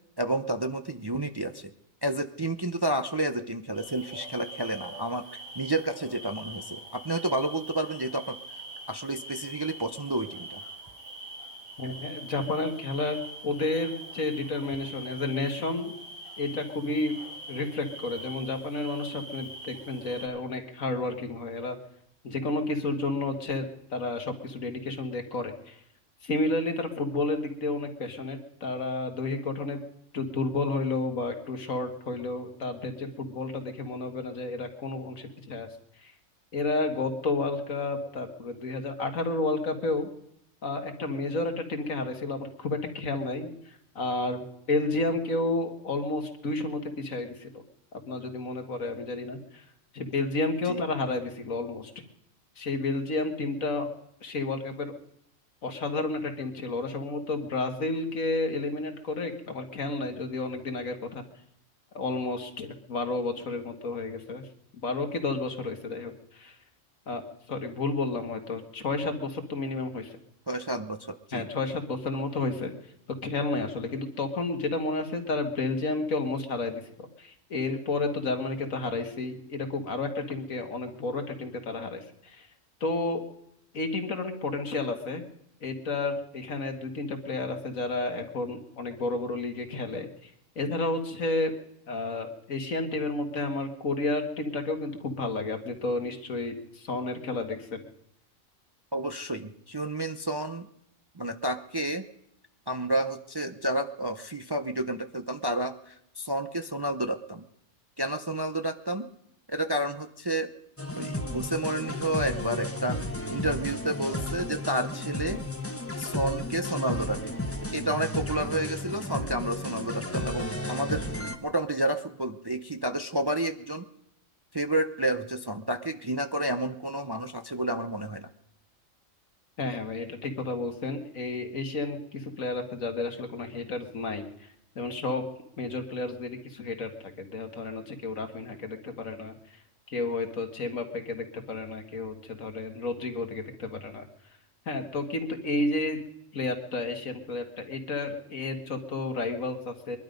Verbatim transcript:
এবং তাদের মধ্যে ইউনিটি আছে। অ্যাজ এ টিম কিন্তু তারা আসলে অ্যাজ এ টিম খেলে, সেলফিশ খেলা খেলে না, আমার নিজের কাছে যেটা মনে হয়েছে। আপনি হয়তো ভালো বলতে পারবেন যেহেতু আপনার আসলে স্পেসিফিক্যালি পছন্দ ওই টিমটা। জাপানের খেলার ওদের যে ডিটারমিনেশন এজ এ নেশন, এটা খুবই রিফ্লেক্ট করে। যেমন জাপানের মানুষ আপনি দেখবেন যে এরা অনেক হার্ড ওয়ার্কিং হয়, এরা যে কোনো কিছুর জন্য হচ্ছে তারা সবকিছু ডেডিকেশন দিয়ে করে। সিমিলারলি তারা ফুটবলের দিক দিয়ে অনেক প্যাশনেট। তারা দৈহিক গঠনে একটু দুর্বল হইলেও বা একটু শর্ট হইলেও তাদের যে ফুটবলটা দেখে মনে হবে না যে এরা কোনো অংশে পিছিয়ে আছে। এরা গত ওয়ার্ল্ড কাপ, তারপরে দুই হাজার আঠারোর ওয়ার্ল্ড কাপেও একটা মেজর একটা টিমকে হারাইছিল, আমার খুব একটা খেয়াল নাই। আর বেলজিয়ামকেও অলমোস্ট দুই শূন্যতে পিছিয়ে দিছিল, আপনার যদি মনে পড়ে, আমি জানি না। সে বেলজিয়ামকেও তারা হারাই দিছিল অলমোস্ট। সেই বেলজিয়াম টিমটা সেই ওয়ার্ল্ড কাপের অসাধারণ একটা টিম ছিল। ওরা সম্ভবত ব্রাজিলকে এলিমিনেট করে, আমার খেয়াল নাই, যদি অনেকদিন আগের কথা, অলমোস্ট বারো বছরের মতো হয়ে গেছে, বারো কি দশ বছর হয়েছে, যাই হোক। সরি, ভুল বললাম, হয়তো ছয় সাত বছর তো মিনিমাম হয়েছে। ছয় সাত বছর হ্যাঁ, ছয় সাত বছরের মতো হয়েছে, তো খেয়াল নাই আসলে। কিন্তু তখন যেটা মনে আছে, তারা বেলজিয়ামকে অলমোস্ট হারাই দিছিল। এরপরে তো জার্মানিকে তো হারাইছি, এরকম আরো একটা টিমকে, অনেক বড় একটা টিমকে তারা হারাইছে। তো এই টিমটার অনেক পটেনশিয়াল আছে। এটার এখানে দুই তিনটা প্লেয়ার আছে যারা এখন অনেক বড় বড় লিগে খেলে। এছাড়া হচ্ছে আহ এশিয়ান টিমের মধ্যে আমার কোরিয়ার টিমটাকেও কিন্তু খুব ভালো লাগে। আপনি তো নিশ্চয়ই সনের খেলা দেখছেন। অবশ্যই হিউনমিন সন, মানে তাকে আমরা হচ্ছে যারা ফিফা ভিডিও গেমটা খেলতাম তারা সনকে সোনালদো ডাকতাম। কেন সোনালদো ডাকতাম? এটা কারণ হচ্ছে হোসে মরিনহো একবার একটা ইন্টারভিউতে বলছে যে তার ছেলে সনকে সোনালদো ডাকে। এটা অনেক পপুলার হয়ে গেছিল, সনকে আমরা সোনালদো ডাকতাম। এবং আমাদের মোটামুটি যারা ফুটবল দেখি তাদের সবারই একজন ফেভারিট প্লেয়ার হচ্ছে সন। তাকে ঘৃণা করে এমন কোনো মানুষ আছে বলে আমার মনে হয় না। হ্যাঁ হ্যাঁ ভাই, এটা ঠিক কথা বলছেন। এই এশিয়ান কিছু প্লেয়ার আছে যাদের আসলে কোনো হেটার্স নাই। যেমন সব মেজর প্লেয়ারদেরই কিছু হেটার থাকে। দেহ ধরেন হচ্ছে কেউ রাফিনহাকে দেখতে পারে না, কেউ হয়তো হচ্ছে এমবাপ্পেকে দেখতে পারে না, কেউ হচ্ছে ধরেন রদ্রিগোকে দেখতে পারে না। হ্যাঁ, তো কিন্তু এই যে প্লেয়ারটা, এশিয়ান প্লেয়ারটা, এটা এর যত রাইভালস আছে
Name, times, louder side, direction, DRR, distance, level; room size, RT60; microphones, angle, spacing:
voice 1, 0.2-1.7 2.0-8.4 8.9-10.6 50.7-50.8 70.5-71.5 98.9-100.7 101.2-102.0 102.7-107.4 108.0-109.1 109.5-110.5 111.0-113.0 113.3-115.4 116.0-117.3 117.7-121.1 121.4-123.8 124.5-128.3, right 1 dB, 25° right, 8 dB, 0.6 m, -30 dB
sound 1, 3.7-20.3, right 1 dB, 85° right, 7.3 m, -44 dB
voice 2, 11.8-15.9 16.4-17.2 17.5-21.8 22.2-25.8 26.2-29.8 30.1-35.7 36.0-36.1 36.5-40.1 40.6-44.4 44.7-47.5 48.1-49.6 49.9-51.9 52.6-53.9 54.2-54.9 55.6-61.2 61.9-64.4 64.8-66.6 67.1-67.2 67.5-70.2 71.3-72.7 73.2-82.5 82.8-83.2 83.7-85.2 85.6-91.5 91.9-97.8 129.6-134.3 134.8-135.2 135.6-139.3 139.9-144.1 144.7-146.0 146.3-150.0, left 2 dB, 80° left, 5 dB, 2.2 m, -31 dB
sound 2, 110.8-121.3, left 1 dB, 10° left, 1.2 m, -34 dB
22.5 x 12.0 x 5.3 m, 0.77 s
omnidirectional pair, 1.4 m